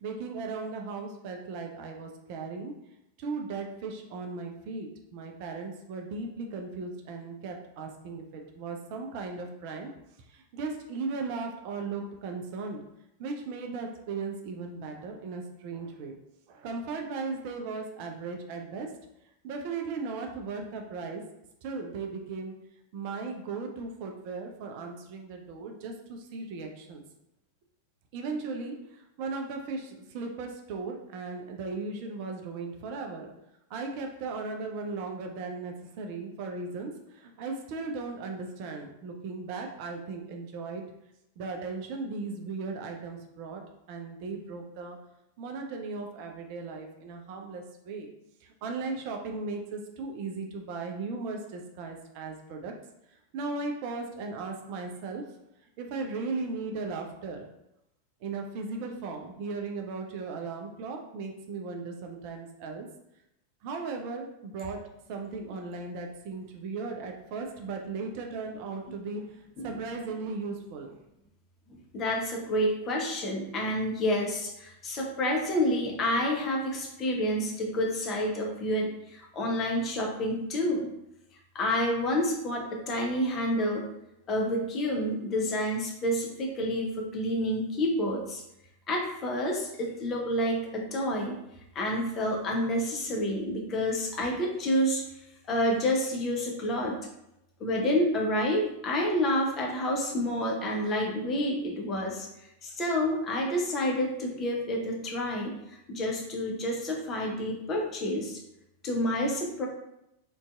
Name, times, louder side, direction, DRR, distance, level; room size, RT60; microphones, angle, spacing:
voice 1, 0.0-2.7 3.2-9.9 10.3-12.8 13.2-16.2 16.5-18.9 19.4-21.2 21.6-22.6 22.9-27.0 28.1-33.3 33.7-40.8 41.4-43.6 43.9-45.0 45.4-48.1 48.4-52.8 53.3-55.4 55.8-57.5 58.2-62.9 63.6-71.0, right 4 dB, 45° right, 3 dB, 0.3 m, -37 dB
voice 2, 71.7-80.9 81.5-83.9 84.3-88.4 88.9-91.4 91.7-95.0 95.5-97.0 97.6-102.3 102.6-105.5 105.9-108.4 108.8-109.7, left 1 dB, 30° left, 0 dB, 0.6 m, -29 dB
2.5 x 2.2 x 2.3 m, 0.84 s
figure-of-eight pair, 90°, 0 cm